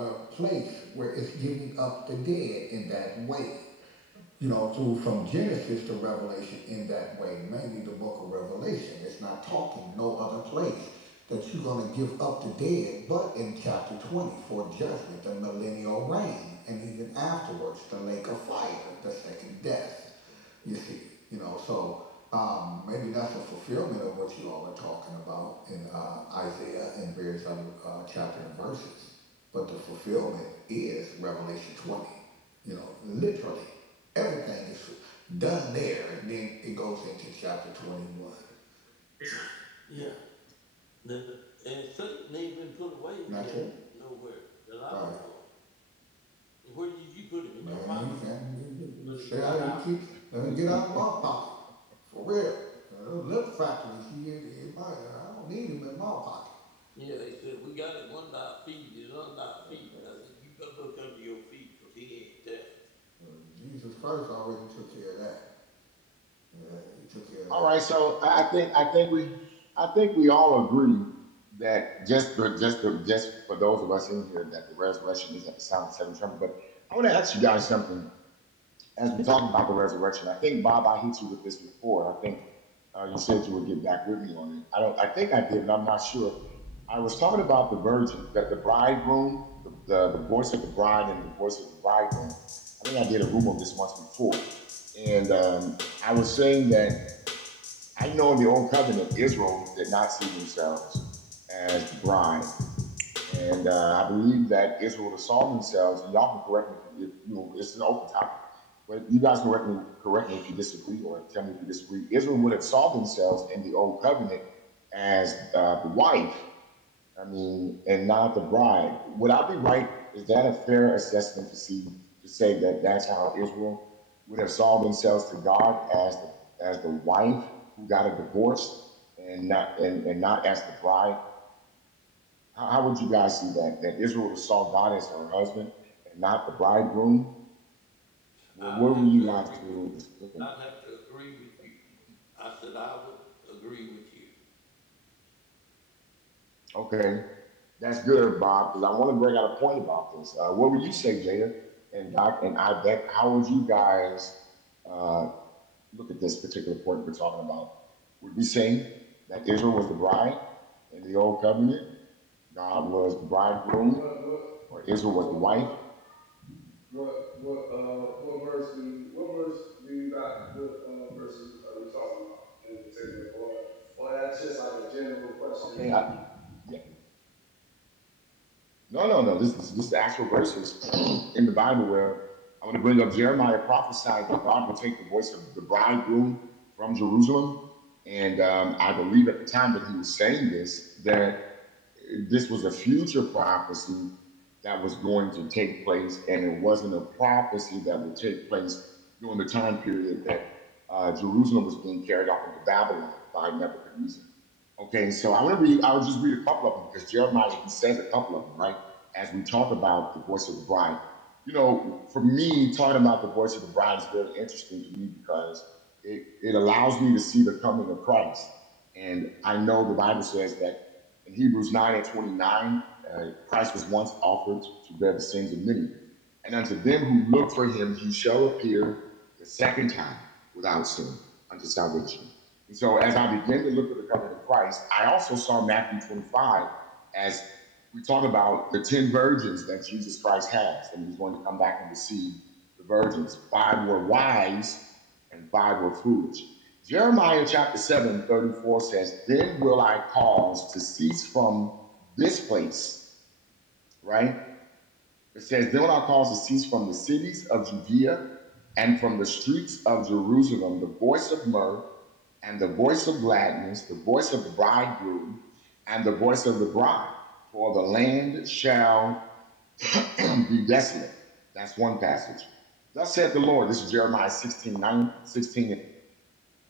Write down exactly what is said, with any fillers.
a place where it's giving up the dead in that way. You know, through from Genesis to Revelation in that way, mainly the book of Revelation. It's not talking no other place that you're going to give up the dead, but in chapter twenty for judgment, the millennial reign, and even afterwards, the lake of fire, the second death. You see, you know, so um, maybe that's a fulfillment of what you all are talking about in uh, Isaiah and various other uh, chapter and verses. But the fulfillment is Revelation twenty, you know, literally. Everything is done there, and then it goes into chapter twenty-one. Yeah. The, the, and Satan ain't been put away Not yet, yet. Nowhere. That I right. know. Where did you put him? In your mouth? Say, I didn't keep, let me get out of my pocket. For real. Those lip factories, he in my, I don't need him in my pocket. Yeah, they said, we got it one dollar feet, it's one dollar feet. I said, you better look under your feet, because he ain't there. Jesus Christ already took care of that. Yeah, he took care of that. All right, so I think I think we I think we all agree that just for, just for, just for those of us in here that the resurrection is at the sound of seven trumpets. But I want to ask you guys something as we're talking about the resurrection. I think Bob, I hit you with this before. I think uh, you said you would get back with me on it. I don't. I think I did, but I'm not sure. I was talking about the virgin, that the bridegroom, the, the, the voice of the bride and the voice of the bridegroom. I think I did a room on this once before, and um, I was saying that I know in the Old Covenant, Israel did not see themselves as the bride, and uh, I believe that Israel saw themselves, and y'all can correct me if you know, it's an open topic, but you guys can correct me, correct me if you disagree, or tell me if you disagree. Israel would have saw themselves in the Old Covenant as uh, the wife, I mean, and not the bride. Would I be right? Is that a fair assessment to see? To say that that's how Israel would have saw themselves to God as the, as the wife who got a divorce and not and, and not as the bride. How, how would you guys see that? That Israel saw God as her husband and not the bridegroom? Well, where would you guys do? I'd have to agree with you. I said I would agree with you. Okay, that's good, Bob, because I want to bring out a point about this. Uh, what would you say, Jada? And Doc and I bet, how would you guys uh, look at this particular point we're talking about? Would we say that Israel was the bride in the Old Covenant? God was the bridegroom, or Israel was the wife? What what uh, what verse do you, what verse do you got? What uh, verses are we talking about in particular? Or, or that's just like a general question. Okay, I, yeah. No, no, no. This is this is actual verses in the Bible where I want to bring up Jeremiah prophesied that God will take the voice of the bridegroom from Jerusalem, and um, I believe at the time that he was saying this that this was a future prophecy that was going to take place, and it wasn't a prophecy that would take place during the time period that uh, Jerusalem was being carried off into Babylon by Nebuchadnezzar. Okay, so I want to read, I will just read a couple of them because Jeremiah, he says a couple of them, right? As we talk about the voice of the bride. You know, for me, talking about the voice of the bride is very interesting to me because it, it allows me to see the coming of Christ. And I know the Bible says that in Hebrews nine and twenty-nine, uh, Christ was once offered to bear the sins of many. And unto them who look for him, he shall appear the second time without sin unto salvation. And so as I began to look at the coming of Christ, I also saw Matthew twenty-five as we talk about the ten virgins that Jesus Christ has, and he's going to come back and receive the virgins. Five were wise and five were foolish. Jeremiah chapter seven, thirty-four says, then will I cause to cease from this place, right? It says, then will I cause to cease from the cities of Judea and from the streets of Jerusalem the voice of mirth and the voice of gladness, the voice of the bridegroom and the voice of the bride. For the land shall be desolate. That's one passage. Thus saith the Lord. This is Jeremiah sixteen, nine, sixteen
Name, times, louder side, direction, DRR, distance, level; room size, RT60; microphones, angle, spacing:
voice 1, 0.0-29.1 29.5-32.2 32.6-33.7 34.1-38.5 39.2-39.6 40.0-40.1 43.3-43.7 44.9-45.2 47.6-49.9 50.3-51.5 52.1-52.6 52.9-56.4 59.6-60.2 63.2-65.4 66.5-67.7, right 1 dB, 75° right, -1 dB, 1.1 m, -34 dB
voice 2, 39.9-40.3 41.0-43.6 43.9-45.4 46.6-48.3 49.0-49.8 56.9-62.7 138.4-139.6 140.4-141.7 142.3-143.2 143.4-144.3, left 1 dB, 50° left, -1 dB, 1.0 m, -41 dB
voice 3, 67.5-69.4 69.8-71.1 71.5-76.5 76.9-78.1 79.0-81.6 81.8-82.4 82.9-86.3 86.9-89.4 89.6-92.3 92.8-93.9 94.2-94.4 94.9-95.7 96.0-97.0 98.0-101.0 101.5-102.5 103.3-108.3 108.9-114.4 114.9-116.4 117.2-119.9 120.1-121.9 122.2-123.8 124.3-126.2 126.6-127.4 127.8-128.7 129.2-131.2 132.6-135.7 136.2-137.3 138.6-140.4 146.7-147.2 147.8-151.5 151.9-154.3 154.8-155.3 155.9-157.7 158.2-158.9 159.3-160.4 160.9-161.8 162.6-164.0 164.8-165.6 175.8-176.0 176.7-176.8 178.9-182.2 182.6-186.4 186.8-187.6 188.1-191.4 192.0-194.1 194.6-198.8 199.2-200.4 200.9-204.2 204.8-208.8 209.1-211.0 211.5-215.6 216.0-218.5 219.0-220.7 221.3-224.6 224.9-225.9 226.4-228.9 229.4-230.2 230.5-231.2 231.5-232.2 232.7-236.7 237.1-237.4 237.9-242.4 242.9-244.8 245.3-246.4 246.9-251.7 252.2-253.0 254.0-254.4 255.4-258.2 258.8-261.8 262.4-265.4 265.9-267.1 267.5-269.2 269.8-271.1 271.6-272.4 272.9-275.8, right 3 dB, 40° right, 9 dB, 0.3 m, -25 dB
sound 1, 86.1-91.3, equal, ahead, 2.3 m, -48 dB
sound 2, 92.1-103.8, left 3 dB, 70° left, 0.8 m, -33 dB
voice 4, 163.7-164.4 164.8-165.7 166.0-166.6 166.9-173.6 174.0-176.2 176.8-176.9, right 1 dB, 60° right, -7 dB, 1.8 m, -36 dB
12.0 x 4.1 x 3.0 m, 1.0 s
head